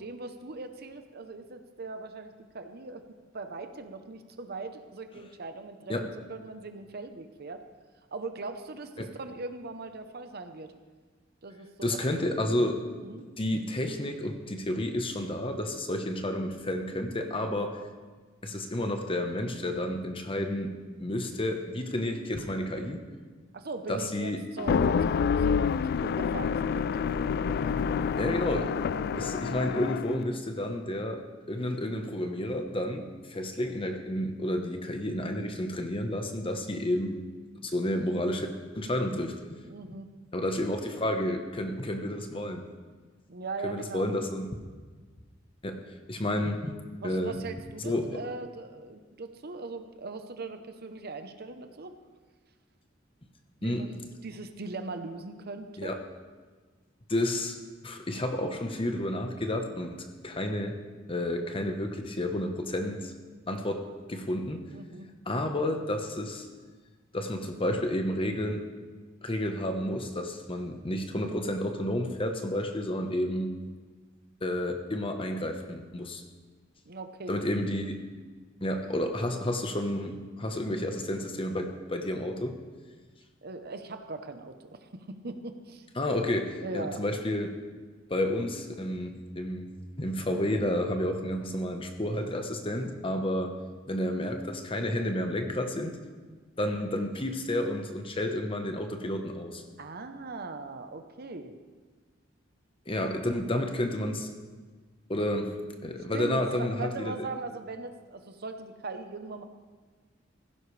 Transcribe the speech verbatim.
Dem, was du erzählst, also ist jetzt der wahrscheinlich die K I bei weitem noch nicht so weit, solche Entscheidungen treffen ja. zu können, wenn sie in den Feldweg fährt. Aber glaubst du, dass das ja. dann irgendwann mal der Fall sein wird? Das, ist so das könnte, also die Technik und die Theorie ist schon da, dass es solche Entscheidungen fällen könnte, aber es ist immer noch der Mensch, der dann entscheiden müsste, wie trainiere ich jetzt meine K I, Ach so, dass sie... So ja, genau. Ich meine, irgendwo müsste dann der, irgendein, irgendein Programmierer dann festlegen in der, in, oder die K I in eine Richtung trainieren lassen, dass sie eben so eine moralische Entscheidung trifft. Mhm. Aber da ist eben auch die Frage, können, können wir das wollen? Ja, können ja, wir das genau. wollen, dass dann, ja, ich meine... Was, äh, was hältst du so, das, äh, dazu? Also hast du da eine persönliche Einstellung dazu? Mh. Dieses Dilemma lösen könnte? Ja. Das, ich habe auch schon viel darüber nachgedacht und keine, äh, keine wirkliche hundert Prozent Antwort gefunden. Mhm. Aber dass, es, dass man zum Beispiel eben Regeln, Regeln haben muss, dass man nicht hundert Prozent autonom fährt zum Beispiel, sondern eben äh, immer eingreifen muss. Okay. Damit eben die, ja, oder hast, hast du schon, hast du irgendwelche Assistenzsysteme bei, bei dir im Auto? Äh, ich habe gar kein Auto. Ah, okay. Ja. Ja, zum Beispiel bei uns im, im, im V W, da haben wir auch einen ganz normalen Spurhalteassistent, aber wenn er merkt, dass keine Hände mehr am Lenkrad sind, dann, dann piepst der und, und schellt irgendwann den Autopiloten aus. Ah, okay. Ja, dann, damit könnte man es, oder, äh, weil danach, dann hat wieder... Sagen, also wenn jetzt, also sollte die K I irgendwann mal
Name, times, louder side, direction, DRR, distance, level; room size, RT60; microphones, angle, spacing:
voice 1, 0.0-3.0 3.3-6.0 6.3-7.6 8.1-10.7 11.4-12.1 13.0-13.3 23.5-28.0 28.9-29.3 39.7-40.1 43.3-44.1 47.0-52.0 53.6-55.9 64.7-65.1 76.9-77.3 83.4-85.9 86.6-87.0 97.1-97.2 99.8-101.5 106.1-109.4, right 3 dB, 55° right, 8 dB, 0.9 m, -40 dB
voice 2, 11.8-12.8 13.4-17.8 18.4-23.0 23.9-24.4 28.2-28.7 29.2-37.2 37.6-38.5 38.7-39.6 40.3-42.6 43.6-44.5 45.6-45.8 46.1-46.7 47.0-47.4 47.8-48.2 53.6-53.9 55.8-56.0 57.1-60.8 61.1-63.1 63.5-64.7 65.3-66.5 67.1-68.7 69.2-73.6 74.4-76.2 77.3-78.0 78.6-82.6 86.0-87.5 88.1-89.7 90.0-93.6 93.9-96.0 96.6-99.6 102.9-104.3 105.1-105.6 105.8-107.1, left 1 dB, 30° left, 5 dB, 1.1 m, -31 dB
sound 1, 24.6-30.2, left 6 dB, 55° left, 0.3 m, -28 dB
16.5 x 15.5 x 3.3 m, 1.4 s
head